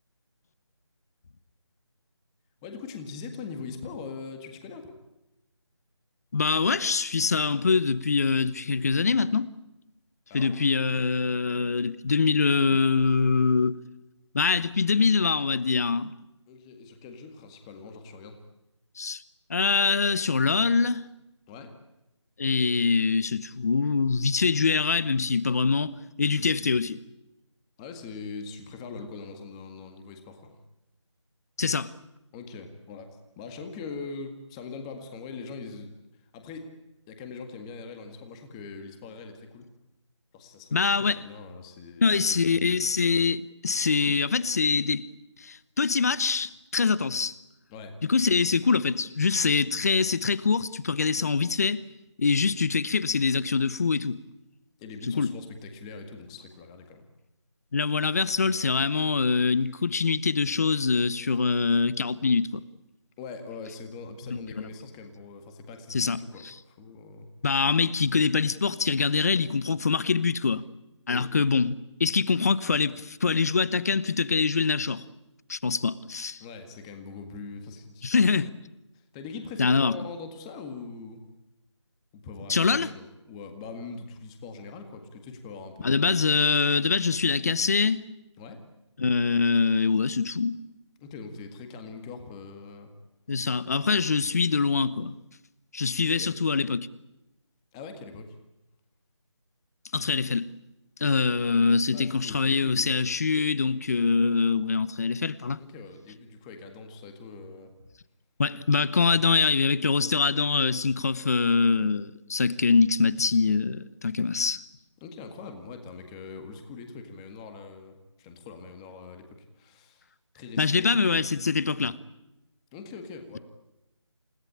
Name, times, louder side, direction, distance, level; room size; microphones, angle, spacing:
voice 1, 2.6-5.0 10.3-10.6 16.5-18.4 21.5-21.7 27.8-30.6 32.3-36.0 36.3-36.7 37.1-39.7 40.3-42.9 47.7-48.0 54.8-57.1 63.2-67.3 71.1-71.3 76.4-78.3 79.1-81.2 82.1-86.3 88.4-88.6 91.0-92.9 96.0-96.3 97.7-98.4 101.9-102.8 105.6-107.7 115.0-120.0 120.3-120.9 122.7-123.4, left 4 dB, 10° left, 1.8 m, -42 dB
voice 2, 6.3-9.5 10.3-13.8 14.3-16.1 19.0-19.2 19.5-21.0 22.4-27.0 31.6-31.9 40.7-41.2 42.0-45.1 45.4-47.3 48.0-51.8 52.2-54.2 55.1-55.3 57.7-62.6 64.3-64.7 65.9-66.5 67.4-70.6 71.1-75.0 75.5-76.4 78.0-78.5 79.6-79.9 82.5-82.9 85.8-88.0 89.0-90.6 93.3-95.2 95.7-96.9 99.9-100.5 101.0-105.6 108.4-114.6 120.6-122.0, left 5 dB, 30° left, 1.0 m, -24 dB
29.5 x 17.5 x 8.8 m
figure-of-eight pair, 165°, 16 cm